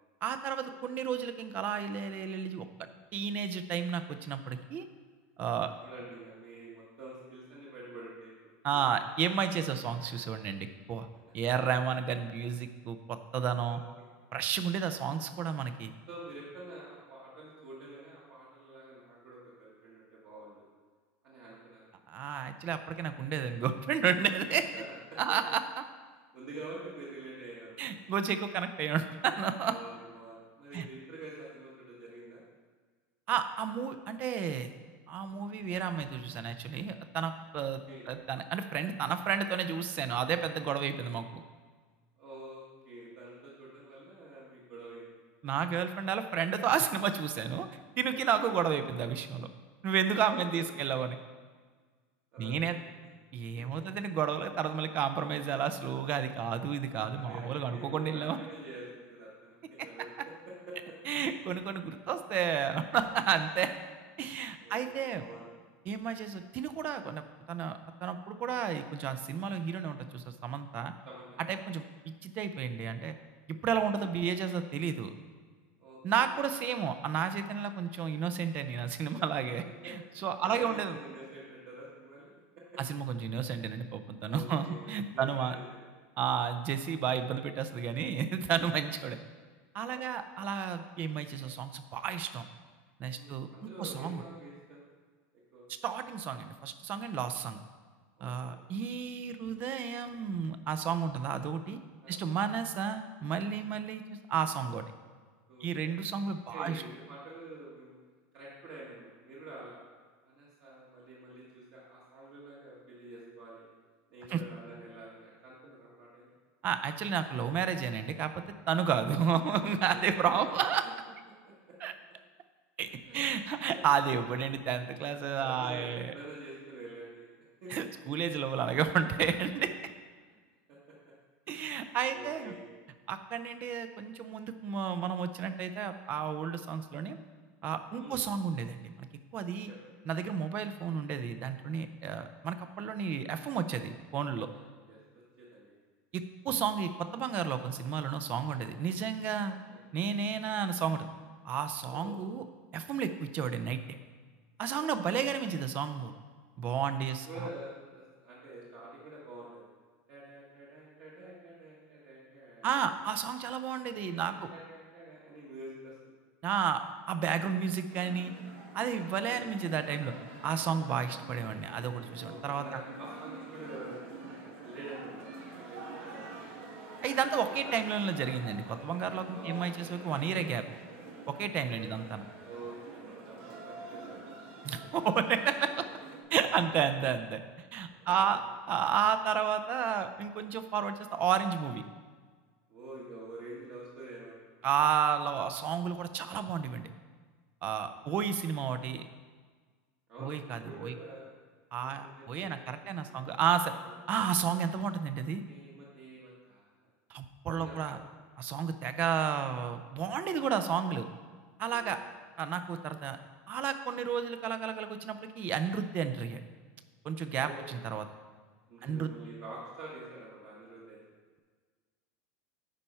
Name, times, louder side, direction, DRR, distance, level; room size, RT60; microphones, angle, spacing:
voice 1, 0.2-2.7 3.1-4.8 5.4-5.7 8.6-11.1 11.3-13.8 14.3-15.9 22.1-24.6 25.2-25.6 27.8-29.7 30.7-30.9 33.3-34.7 35.1-41.4 45.4-47.7 48.0-49.5 49.8-51.2 52.4-52.8 53.3-58.4 61.1-63.7 64.2-65.2 65.9-70.9 71.4-73.1 73.5-75.1 76.0-81.0 82.8-85.6 86.2-89.2 89.7-92.5 93.0-94.2 95.7-97.6 98.2-101.8 102.1-104.0 104.3-104.8 105.6-106.8 114.3-114.4 116.6-120.8 121.8-121.9 122.8-126.1 127.7-129.7 131.5-132.5 133.1-137.2 137.6-139.1 139.3-139.7 140.1-144.5 146.1-149.6 149.9-151.1 151.4-152.4 152.7-153.8 154.6-156.1 156.6-157.3 162.6-164.5 166.4-168.3 168.7-170.1 170.4-172.8 177.0-180.6 181.3-182.2 184.6-185.8 186.3-188.4 188.7-191.8 194.6-196.9 197.6-199.0 200.2-200.9 201.7-203.7 204.1-205.4 207.1-208.0 208.4-211.1 211.6-212.0 212.4-213.2 213.5-216.4 217.0-218.0 218.8-219.1, right 8 dB, 25° right, 11 dB, 0.4 m, -32 dB
voice 2, 5.6-8.9 13.6-13.8 16.1-20.6 21.2-21.8 24.5-25.2 26.3-27.9 29.6-32.4 37.6-38.1 42.2-45.2 48.1-48.5 49.9-51.0 52.3-52.8 57.1-60.1 60.7-60.8 64.6-65.5 71.0-71.6 73.9-74.1 75.8-76.3 79.8-79.9 80.4-82.4 82.7-82.8 84.2-85.8 88.8-89.0 89.9-90.0 93.1-94.8 95.5-95.7 98.2-98.6 102.0-102.3 105.5-105.9 106.5-107.9 108.3-109.8 110.2-113.7 114.1-116.3 119.9-120.5 121.4-121.5 122.8-123.2 123.7-123.8 125.4-127.3 127.6-127.7 132.1-132.6 138.0-138.2 139.7-139.9 144.5-144.6 144.9-145.7 149.4-149.8 150.5-150.8 151.9-152.2 154.7-155.3 157.2-159.6 160.1-162.9 163.7-166.2 167.4-167.6 169.3-169.4 172.2-174.2 174.6-176.4 177.3-177.7 179.3-179.9 181.8-181.9 182.4-184.6 187.9-188.4 192.7-194.7 198.1-198.2 200.1-201.4 201.8-203.3 203.7-204.4 205.4-206.9 207.5-208.1 211.7-212.0 217.3-217.6 218.7-221.0, right 2 dB, 40° right, -6 dB, 1.4 m, -48 dB
sound 1, 167.9-186.2, right 3 dB, 90° right, 1.4 m, -46 dB
10.0 x 4.3 x 5.4 m, 1.5 s
supercardioid pair, 180°, 7 cm